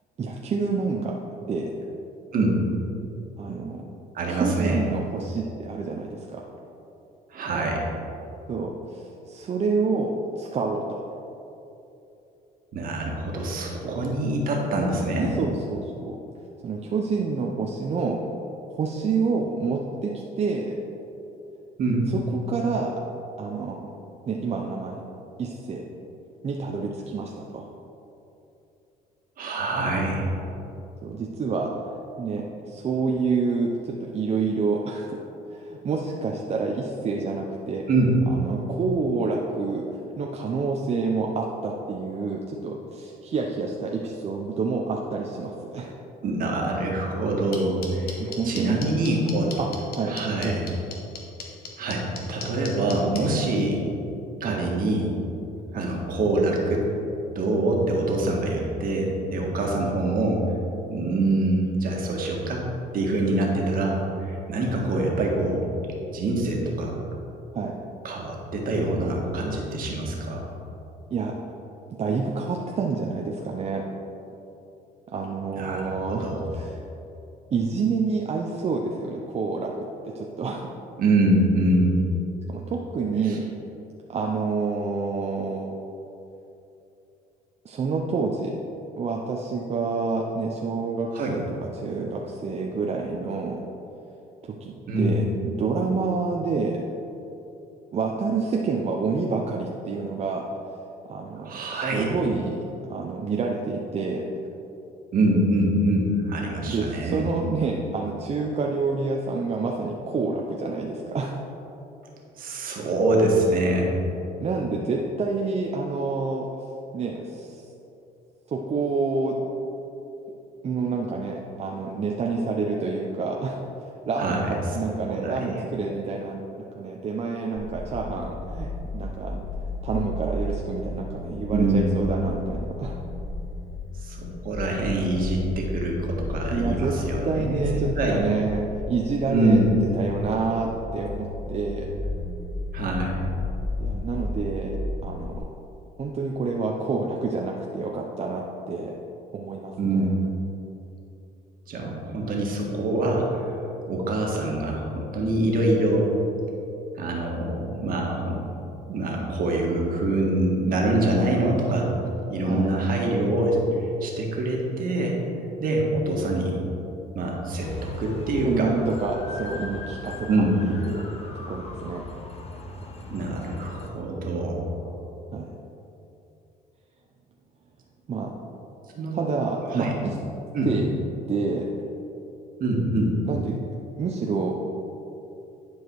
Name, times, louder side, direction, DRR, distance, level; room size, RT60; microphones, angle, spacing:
voice 1, 0.2-1.2 1.5-1.7 3.4-3.9 4.3-6.5 8.5-11.0 13.8-14.0 15.4-16.2 16.6-18.2 18.7-20.8 22.1-23.0 23.4-23.8 24.3-25.0 25.4-25.8 26.4-27.7 31.0-31.7 32.2-35.1 35.5-37.9 38.3-39.9 40.2-45.9 48.2-48.8 49.6-49.7 50.0-50.2 50.4-50.7 54.4-54.7 55.7-55.9 67.5-67.8 71.1-71.4 72.0-73.9 75.1-76.8 77.5-79.7 80.0-80.7 82.5-83.5 84.1-85.7 87.6-88.5 89.0-93.6 94.4-96.8 97.9-100.5 101.1-104.3 106.7-111.3 114.4-116.5 116.9-117.6 118.5-119.5 120.6-123.6 124.1-129.4 129.8-133.0 136.5-137.0 137.2-139.6 139.9-141.9 143.8-145.4 146.0-148.9 149.3-150.1 162.4-162.8 168.4-171.1 171.3-172.1 175.3-175.5 178.1-178.3 179.1-180.2 180.6-180.9 181.3-181.7 183.3-183.6 184.0-184.5, right 4 dB, 40° right, -1 dB, 0.7 m, -28 dB
voice 2, 4.1-4.8 7.3-7.8 12.7-15.4 21.8-22.1 29.4-30.2 37.9-38.1 46.2-48.2 48.4-49.5 50.1-50.6 51.8-52.0 52.3-53.8 54.4-55.1 55.7-56.9 57.3-60.4 60.9-62.7 62.9-65.7 66.1-67.0 68.0-70.5 75.5-76.5 81.0-82.1 83.3-83.4 91.1-91.3 94.9-95.2 101.4-102.1 105.1-107.2 112.4-114.0 124.2-124.4 125.1-125.5 131.5-132.0 134.0-138.2 139.2-139.8 142.7-143.2 149.8-150.2 151.7-153.5 153.9-156.1 157.0-158.4 158.9-161.9 162.3-163.6 164.0-165.2 165.6-166.6 167.1-168.7 170.3-170.6 173.1-174.9 178.9-179.2 179.7-179.9 180.5-180.7 182.6-183.1, right 2 dB, 55° right, -1 dB, 1.8 m, -25 dB
sound 1, 47.5-53.2, left 6 dB, 65° left, 1.4 m, -36 dB
sound 2, 127.6-145.4, left 2 dB, 15° left, 0.4 m, -33 dB
sound 3, 167.6-173.9, left 2 dB, 35° left, 1.1 m, -38 dB
11.0 x 4.8 x 4.7 m, 2.8 s
cardioid pair, 110°, 17 cm